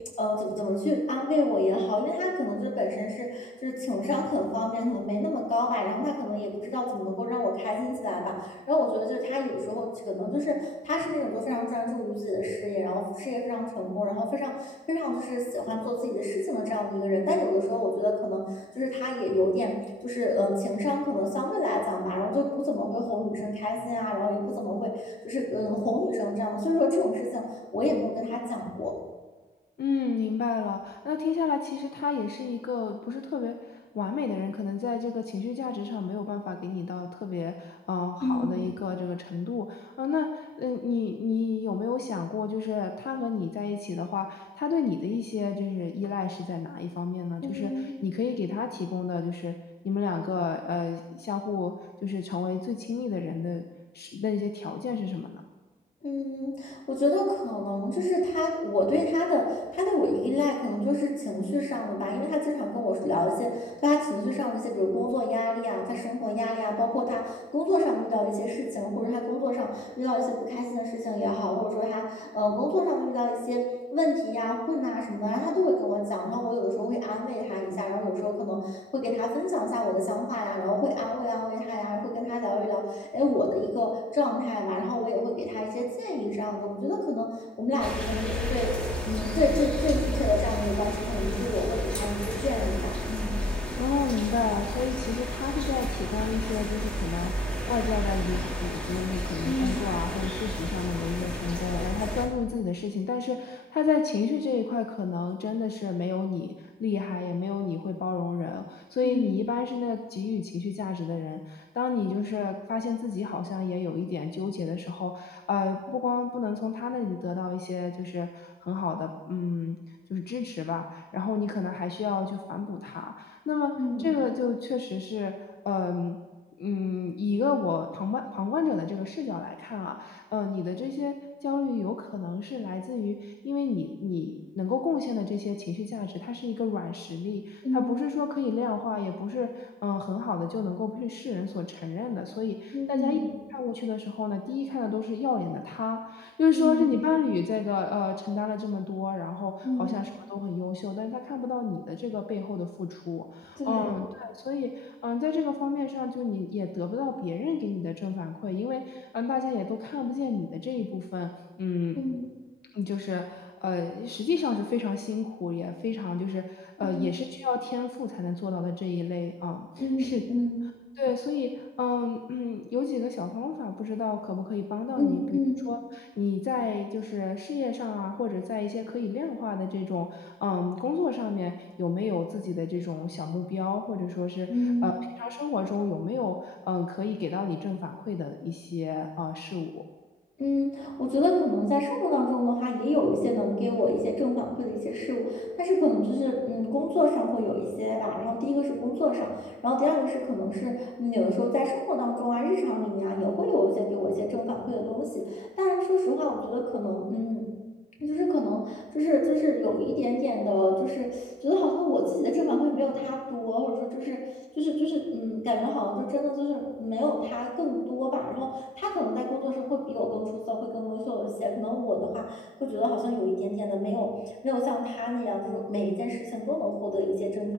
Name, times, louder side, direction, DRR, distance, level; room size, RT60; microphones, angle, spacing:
voice 1, 0.2-19.7 20.0-27.4 27.7-28.9 38.2-38.7 47.4-47.9 56.0-88.7 89.0-93.3 99.4-99.8 109.0-109.3 123.8-124.1 137.6-138.0 142.7-143.3 146.5-146.9 149.6-149.9 153.6-153.9 161.9-162.2 166.8-167.2 169.8-170.6 175.0-175.6 184.5-184.9 190.4-207.5 208.0-214.2 214.6-224.1 224.4-227.5, left 1 dB, 50° left, -2 dB, 4.1 m, -28 dB
voice 2, 29.8-49.6 49.8-53.6 53.9-55.4 93.8-123.7 124.0-126.2 126.6-143.2 143.5-161.3 161.6-162.0 162.7-170.2 171.0-175.4 175.7-189.8, left 6 dB, 80° left, 5 dB, 0.9 m, -30 dB
sound 1, 87.8-102.3, equal, 5° left, 3.6 m, -31 dB
13.5 x 13.5 x 4.2 m, 1.3 s
wide cardioid pair, 90°, 17 cm